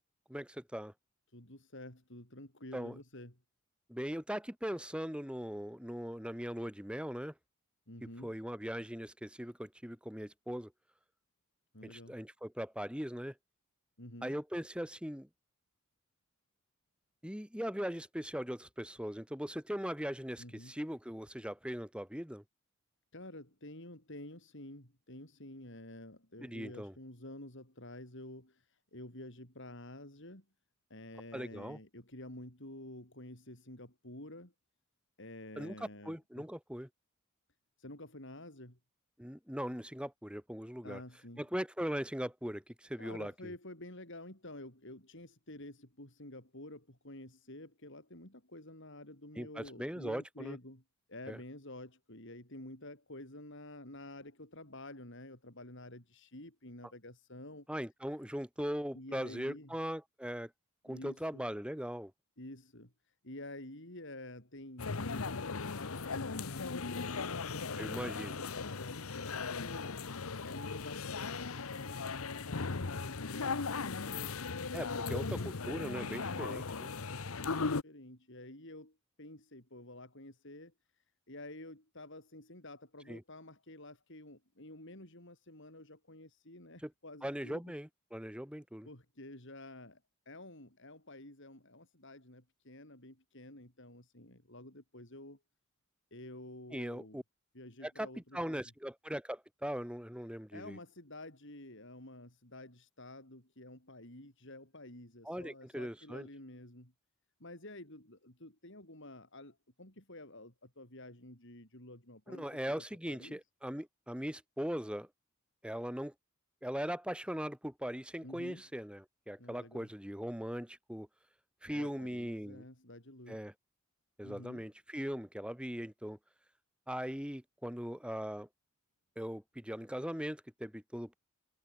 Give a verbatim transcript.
Como é que você tá? Tudo certo, tudo tranquilo, e Então, você? bem, eu estava aqui pensando no no na minha lua de mel, né, que Uhum. foi uma viagem inesquecível que eu tive com minha esposa. A gente a Legal. gente foi pra Paris, né. Aí Uhum. eu pensei assim e e a viagem especial de outras pessoas? Então você tem uma viagem Uhum. inesquecível que você já fez na tua vida? Cara, tenho tenho sim, tenho sim. Eh, eu Queria vi acho que então. uns anos atrás eu eu viajei pra Ásia, Ah, legal. eh, eu queria muito conhecer Cingapura, Eu nunca eh fui, nunca fui. Você nunca foi na Ásia? Hum, não, em Cingapura, eu já fui em alguns lugares. Ah, sim. Mas como é que foi lá em Cingapura? Que que você viu Cara, lá foi que foi bem legal. Então, eu eu tinha esse interesse por Cingapura, por conhecer, porque lá tem muita coisa na área do Sim, parece meu bem do meu exótico, né. emprego. É, É. bem exótico. E aí tem muita coisa na na área que eu trabalho, né, eu trabalho na área de shipping, Ah navegação ah, então juntou o e prazer aí com a eh, com o teu Isso, trabalho, legal. isso. E aí, eh, tem Eu imagino. É, porque é outra cultura, né, bem diferente, né. Diferente. E aí eu pensei: "Pô, eu vou lá conhecer", e aí eu estava, assim, sem data pra Sim. voltar, marquei lá, fiquei um em menos de uma semana eu já conheci, né, Você quase planejou tudo. bem, planejou bem tudo. Porque já é um é um país, é um é uma cidade, né, pequena, bem pequena, então, assim, logo depois eu Sim, é o eu viajei é a pra outro capital, né, lugar. Cingapura é a capital? Eu não eu não lembro É direito. uma cidade é uma cidade-estado que é um país, já é o país, é Olha, só que é só aquilo ali interessante. mesmo. Mas e aí, tu tu tem alguma a como que foi a a tua viagem de de lua de mel? Não, Primeiro é o foi pra seguinte, Paris? a mi a minha esposa, ela não ela era apaixonada por Paris sem Uhum. conhecer, né, que é Ah, aquela legal. coisa de romântico, É, Paris filme é cidade de luz. é, Uhum. exatamente, filme que ela via, então aí quando, ah, eu pedi ela em casamento, que teve todo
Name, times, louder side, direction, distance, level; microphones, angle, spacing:
voice 1, 0.3-0.9 2.7-3.0 3.9-7.3 8.2-10.7 11.8-13.3 14.2-15.3 17.2-22.4 26.4-26.9 31.3-31.8 35.6-36.9 39.2-41.0 41.4-43.5 49.4-50.6 51.3-51.4 57.7-60.5 60.8-62.1 67.8-68.4 74.7-76.9 83.1-83.2 86.8-86.9 87.2-88.9 96.7-97.2 97.8-98.1 98.3-100.8 105.2-106.3 112.3-115.1 115.6-116.1 116.6-121.1 121.6-122.6 123.3-123.5 124.2-126.2 126.9-128.5 129.2-131.1, equal, 5° right, 4.3 m, -40 dB
voice 2, 1.3-3.3 7.9-8.3 11.7-12.2 14.0-14.4 20.4-20.7 23.1-30.4 30.9-34.5 35.2-36.5 37.8-38.8 40.8-41.4 43.0-50.8 51.1-57.7 58.9-59.8 60.9-61.5 62.4-70.0 70.4-74.4 74.9-75.5 76.1-87.6 88.9-90.0 90.3-95.4 96.1-97.2 97.5-98.6 100.5-106.9 107.4-112.4 113.1-113.4 118.2-118.6 119.4-119.9 121.7-123.4 124.2-124.7, left 1 dB, 60° left, 7.0 m, -50 dB
sound 1, 64.8-77.8, left 4 dB, 80° left, 1.0 m, -38 dB
head